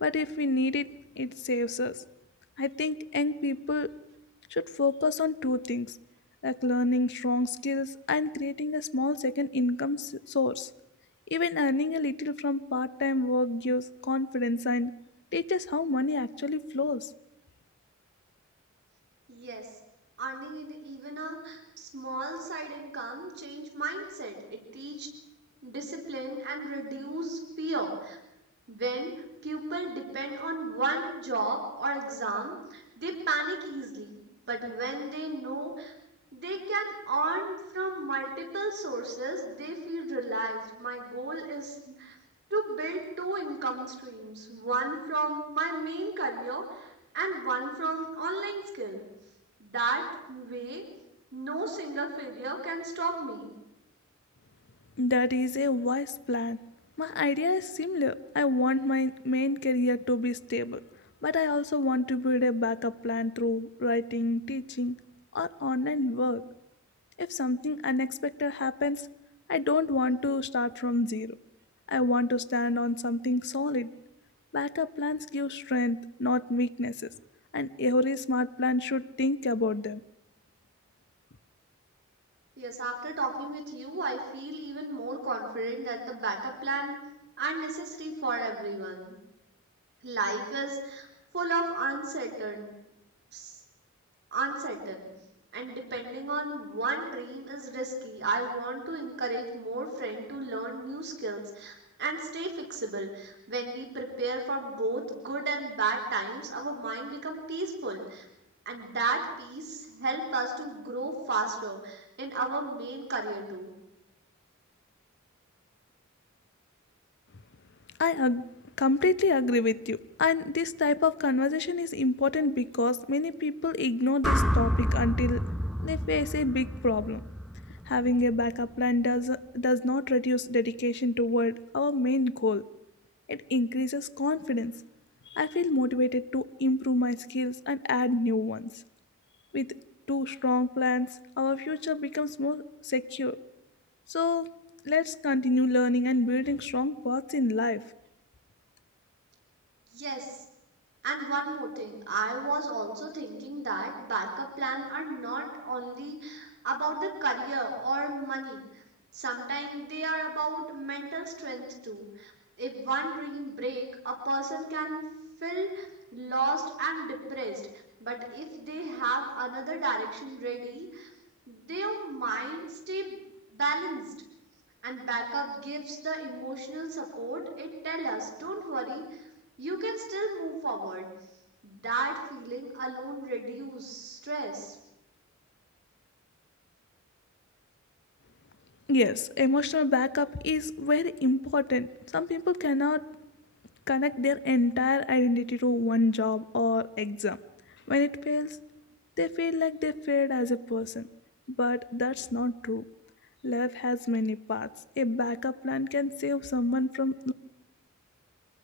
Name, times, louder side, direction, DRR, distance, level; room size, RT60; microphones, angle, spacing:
voice 1, 0.0-0.9 1.2-2.0 2.6-3.9 4.5-5.9 6.4-10.7 11.3-14.9 15.3-17.1 55.0-56.6 57.0-60.8 61.2-65.0 65.3-66.4 67.2-69.0 69.5-71.3 71.9-73.9 74.5-77.1 77.5-80.0 118.0-118.4 118.8-125.4 125.8-127.2 127.9-132.6 133.3-134.7 135.3-138.7 139.5-139.7 140.1-141.1 141.4-143.4 144.1-144.4 144.8-147.8 188.9-193.0 193.9-197.4 197.9-198.6 199.2-201.1 201.5-202.8 203.4-204.7 205.0-207.3, left 2 dB, 55° left, 16 dB, 0.8 m, -27 dB
voice 2, 19.3-19.6 20.2-25.1 25.6-28.2 28.7-29.1 29.4-34.2 34.5-35.9 36.3-42.2 42.5-49.0 49.6-50.0 50.3-50.8 51.3-53.5 82.6-86.9 87.4-89.1 90.0-91.1 91.3-92.7 93.3-93.5 94.3-95.1 95.5-101.7 102.0-108.3 108.7-113.7 149.9-150.2 151.0-158.8 159.1-162.3 162.6-165.0 165.4-167.6 168.0-171.1 171.5-173.2 173.5-174.0 174.8-179.3 179.6-181.1 181.6-184.8, right 3 dB, 55° right, 2 dB, 4.1 m, -33 dB
sound 1, 124.2-128.4, equal, ahead, 0.8 m, -29 dB
25.0 x 20.0 x 6.3 m, 0.89 s
head